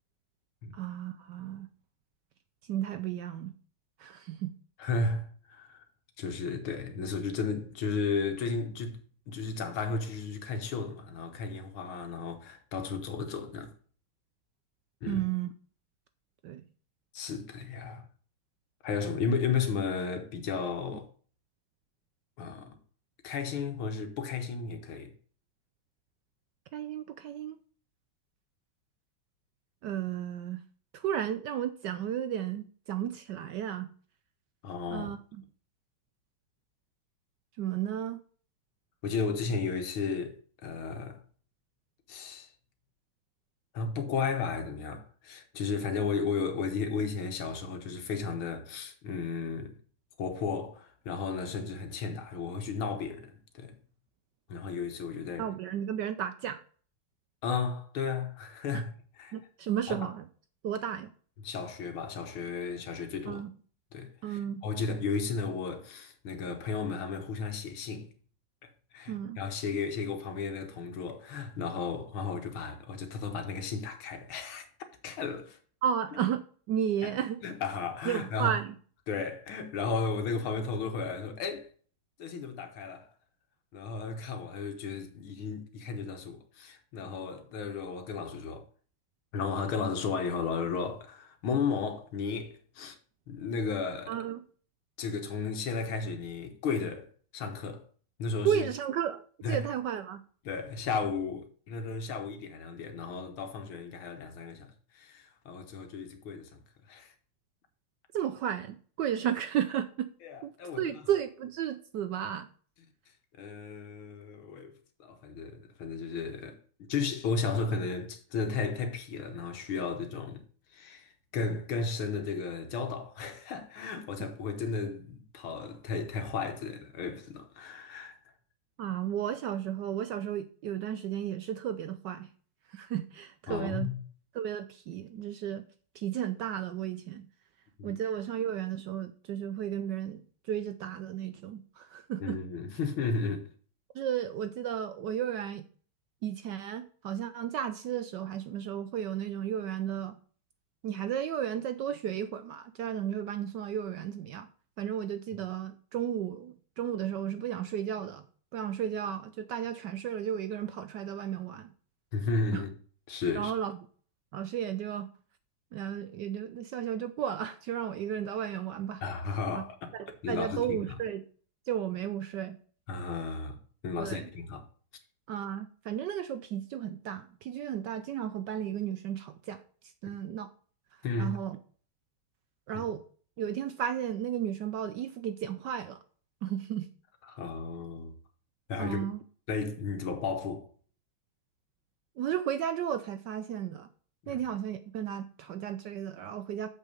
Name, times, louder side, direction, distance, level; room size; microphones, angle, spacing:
voice 1, 0.7-1.7 2.7-3.5 4.0-4.5 15.1-15.5 16.4-16.6 20.9-21.0 26.7-27.6 29.8-30.6 30.9-33.9 34.9-35.4 37.6-38.2 55.4-56.6 58.7-58.8 59.3-60.2 60.6-61.1 63.3-63.5 64.2-64.6 69.1-69.4 75.8-76.4 76.7-77.4 78.1-78.8 94.1-94.4 98.4-99.2 99.5-100.2 108.1-110.1 110.4-112.5 128.8-132.3 132.7-133.9 134.3-135.7 135.9-137.3 137.8-142.4 143.9-145.6 146.2-150.2 150.8-154.5 154.8-158.3 158.5-161.7 162.5-162.6 163.3-163.8 164.3-165.1 165.7-169.0 169.5-169.6 169.9-171.2 171.7-172.6 174.0-174.3 175.3-180.5 181.2-181.6 182.7-183.0 183.4-186.0 186.4-186.9 188.8-189.2 192.2-193.9 194.3-196.7, right 10 dB, 75° right, 1.0 m, -33 dB
voice 2, 4.8-5.8 6.2-9.0 9.3-13.7 15.0-15.2 17.1-18.0 18.8-21.1 22.4-22.8 23.2-25.1 34.6-35.1 39.0-41.2 42.1-42.5 43.7-49.8 50.2-53.8 54.5-55.5 57.4-59.4 59.9-60.0 61.4-63.4 63.9-68.1 68.9-74.7 75.0-75.6 77.0-77.1 77.4-78.6 79.1-81.7 82.2-83.1 83.7-88.7 89.3-93.0 93.3-94.2 95.0-97.1 97.3-97.8 98.2-98.6 99.4-99.7 100.5-104.7 104.9-106.6 106.9-107.1 110.3-110.8 113.4-114.7 115.0-120.4 120.7-128.2 133.5-134.0 137.8-138.0 142.2-143.5 162.1-162.7 163.1-163.5 169.0-169.9 170.2-170.8 172.9-173.6 173.8-174.7 181.0-181.4 182.7-182.9 187.3-188.1 188.7-189.1 189.5-190.7 194.3-194.4, left 5 dB, 70° left, 2.0 m, -34 dB
7.3 x 5.5 x 5.2 m
omnidirectional pair, 2.4 m